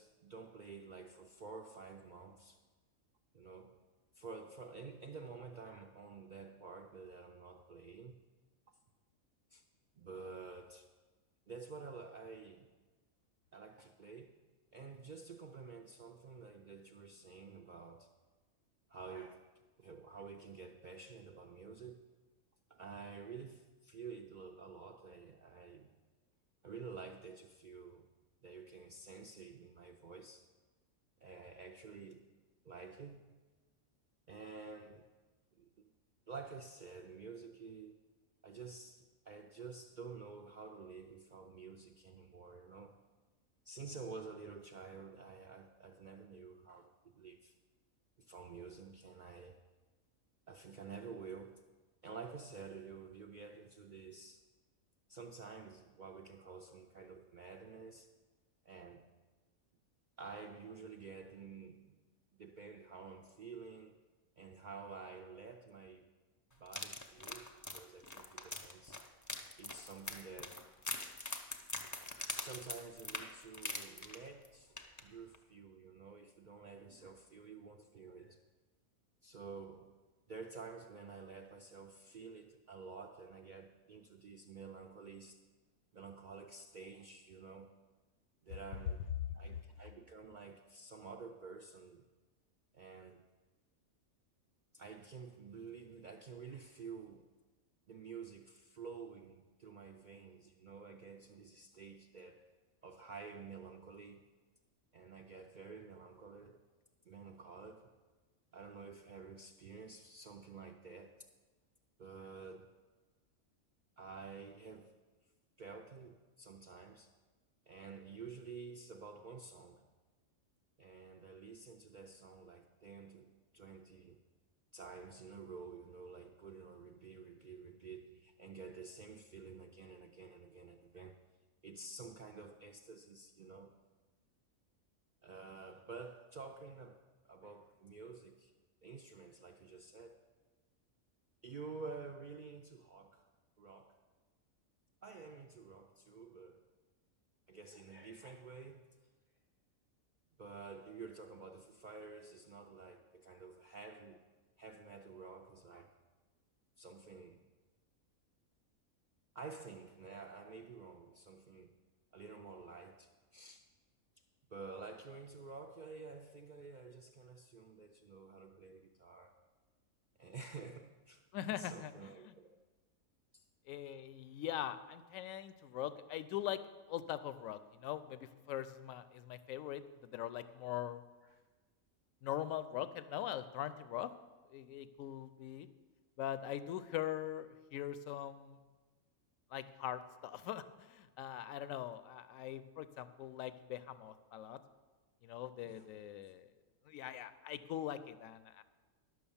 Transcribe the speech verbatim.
don't play like for four or five months, you know. For, for in, in the moment I'm on that part that I'm not playing, but that's what I, I, I like to play. And just to complement something like that you were saying about how you, how we can get passionate about music, I really feel it a lot. I, I, I really like that you feel that you can sense it in my voice. I actually like it. And like I said, music, I just, I just don't know how to live without music anymore, you know? Since I was a little child, I, I, I've never knew how to live without music, and I, I think I never will. And like I said, you, you get into this, sometimes what we can call some kind of madness, and I usually get in, depending how I'm feeling, and how I let my body feel, because I think it depends. It's something that sometimes you need to let you feel, you know. If you don't let yourself feel, you won't feel it. So there are times when I let myself feel it a lot, and I get into this melancholy, melancholic stage, you know, that I'm, I, I become like some other person, and I can believe I can really feel the music flowing through my veins, you know. I get to this stage that of high melancholy, and I get very melancholic, melancholic. I don't know if you ever experienced something like that, but I have felt it sometimes, and usually it's about one song, and I listen to that song like ten to twenty times in a row, you know, like put it on repeat, repeat, repeat, and get the same feeling again and again and again and again. It's some kind of ecstasy, you know. Uh, but talking about music, instruments, like you just said, you are really into rock, rock. I am into rock too, but I guess in a different way. But if you're talking about the Foo Fighters, it's not like the kind of heavy heavy metal rock. It's like something, I think, I may be wrong, something a little more light. But like you're into rock, I, I think I, I just can assume that you know how to play the guitar. And something like that. Eh, yeah, I'm kind of into rock. I do like all type of rock, you know. Maybe first is my is my favorite, but there are like more normal rock and now alternative rock. It, it could be, but I do hear hear some like hard stuff. uh, I don't know. I, I, for example, like Behemoth a lot. You know the the yeah yeah. I could like it, and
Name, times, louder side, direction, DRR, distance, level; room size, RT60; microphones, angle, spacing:
voice 1, 0.0-2.6 3.3-3.8 4.1-8.2 9.5-9.6 9.9-10.9 11.5-12.7 13.5-14.3 14.7-18.1 18.9-19.4 19.8-22.0 22.7-26.0 26.6-28.1 28.4-30.5 31.2-32.2 32.6-33.3 34.3-35.1 35.5-35.9 36.3-38.0 38.4-43.0 43.7-47.5 48.2-49.6 50.5-51.6 52.0-54.4 55.1-58.1 58.6-59.0 60.2-62.0 62.3-64.0 64.4-66.1 66.6-69.0 69.6-70.7 72.4-78.4 79.2-79.9 80.3-85.4 85.9-87.7 88.4-89.1 89.3-92.0 92.7-93.2 94.7-97.3 97.9-102.5 102.8-104.2 104.9-106.6 107.1-107.9 108.5-111.2 112.0-112.7 114.0-114.9 115.6-117.1 117.7-119.8 120.8-124.2 124.7-131.2 131.6-133.7 135.2-138.5 138.8-140.2 141.4-143.3 143.6-144.0 145.0-146.6 147.5-148.9 150.4-154.2 154.6-155.9 156.8-157.4 159.3-161.7 162.1-163.6 164.5-169.4 170.2-171.3 171.6-172.6 173.3-173.4 181.2-181.4 195.6-195.9, right 5 dB, 65° right, 3 dB, 0.4 m, -51 dB
sound 1, 66.7-74.5 74.8-75.0 75.3-75.4, left 2 dB, 20° left, 0.5 m, -44 dB
voice 2, 171.3-172.3 173.7-176.6 176.9-181.0 182.2-184.1 184.5-185.7 186.2-188.6 189.5-194.6 195.2-196.5 196.9-198.6, left 12 dB, 75° left, 14 dB, 1.0 m, -42 dB
11.5 x 6.3 x 7.0 m, 1.3 s
omnidirectional pair, 1.5 m